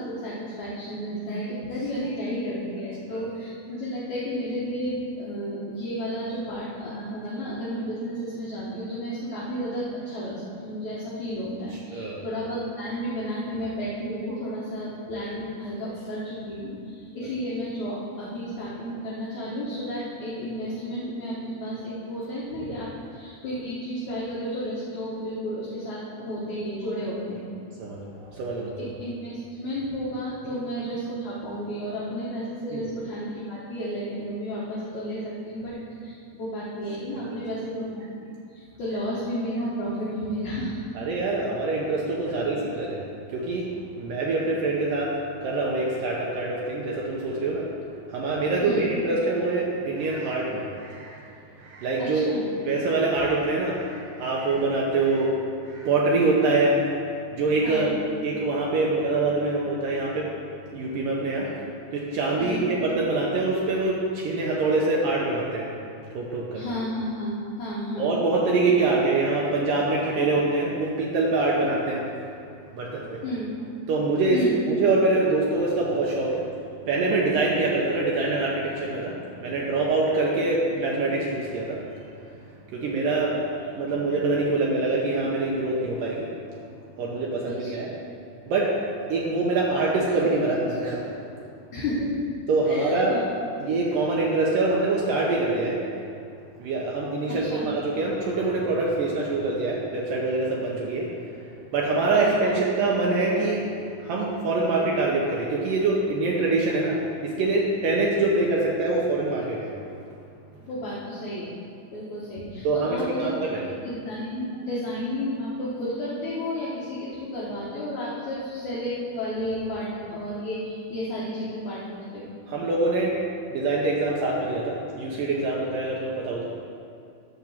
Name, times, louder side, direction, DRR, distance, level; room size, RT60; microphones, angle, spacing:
voice 1, 0.0-27.4 28.8-35.7 36.0-40.7 42.5-42.6 48.6-48.9 52.0-52.5 57.6-58.0 62.4-62.7 66.5-68.1 73.2-73.5 74.3-74.6 87.5-87.8 91.7-92.1 92.6-93.2 97.3-97.7 102.1-102.5 110.7-111.5 111.9-113.3 113.7-122.3, equal, 60° left, -8 dB, 2.4 m, -32 dB
voice 2, 11.9-12.2 22.6-22.7 27.8-28.9 32.7-32.8 37.3-37.4 41.0-43.0 43.3-43.7 44.0-47.7 48.1-51.2 51.6-52.3 52.7-55.3 55.6-56.8 57.3-57.9 58.2-60.3 60.7-61.5 61.9-65.7 66.1-66.6 68.0-72.1 72.7-73.2 73.9-74.4 74.7-76.5 76.8-81.8 82.7-86.3 87.0-87.9 88.5-88.7 89.1-91.1 92.5-93.2 93.6-95.8 96.6-101.4 101.7-103.6 104.0-109.7 112.6-113.7 122.5-123.2 123.5-126.5, right 3 dB, 70° right, -3 dB, 2.4 m, -25 dB
12.0 x 4.5 x 7.2 m, 2.4 s
omnidirectional pair, 4.4 m